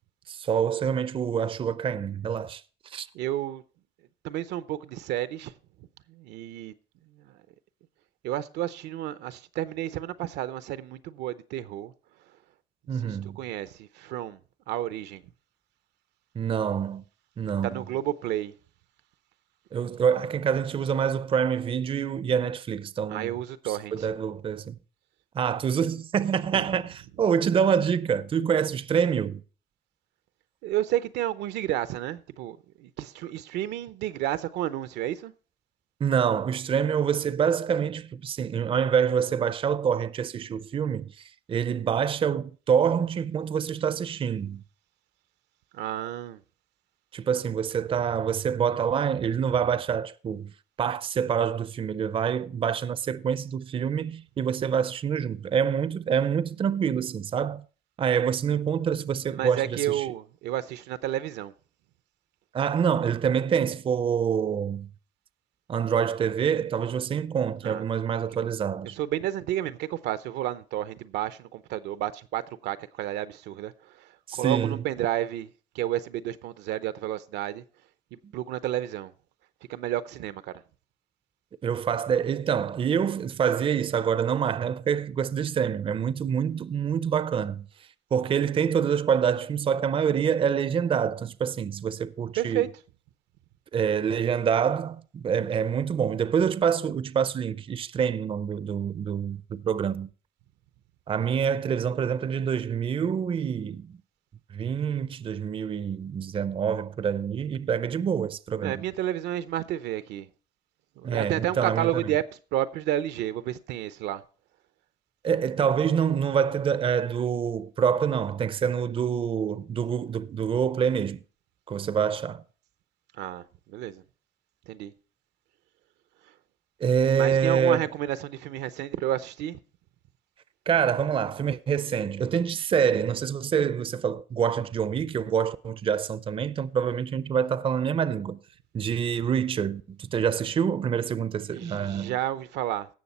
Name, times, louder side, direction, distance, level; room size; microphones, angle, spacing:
voice 1, 0.3-3.1 12.9-13.4 16.4-17.0 17.4-17.8 19.7-23.3 23.6-24.8 25.3-29.4 36.0-44.6 47.1-50.5 50.8-57.6 58.0-60.0 62.5-64.9 65.7-69.0 74.3-74.8 81.6-87.7 88.1-92.6 93.7-100.1 101.1-104.0 104.5-108.8 111.0-112.0 115.2-121.2 121.7-122.4 126.8-127.8 130.7-138.4 138.7-142.2, right 7 dB, 30° right, 0.5 m, -26 dB
voice 2, 3.1-3.6 4.2-5.5 6.1-6.7 7.1-7.4 8.2-11.9 12.9-14.4 14.7-15.2 17.6-18.5 23.1-24.1 26.5-26.6 30.6-35.3 45.7-46.4 59.3-61.5 67.6-67.8 68.8-77.6 78.1-79.1 79.7-80.6 92.4-92.7 108.6-110.3 111.0-114.2 123.2-124.0 124.7-124.9 127.2-129.6 141.5-142.9, right 13 dB, 80° right, 0.7 m, -31 dB
17.0 x 6.6 x 4.2 m
cardioid pair, 110°, 17 cm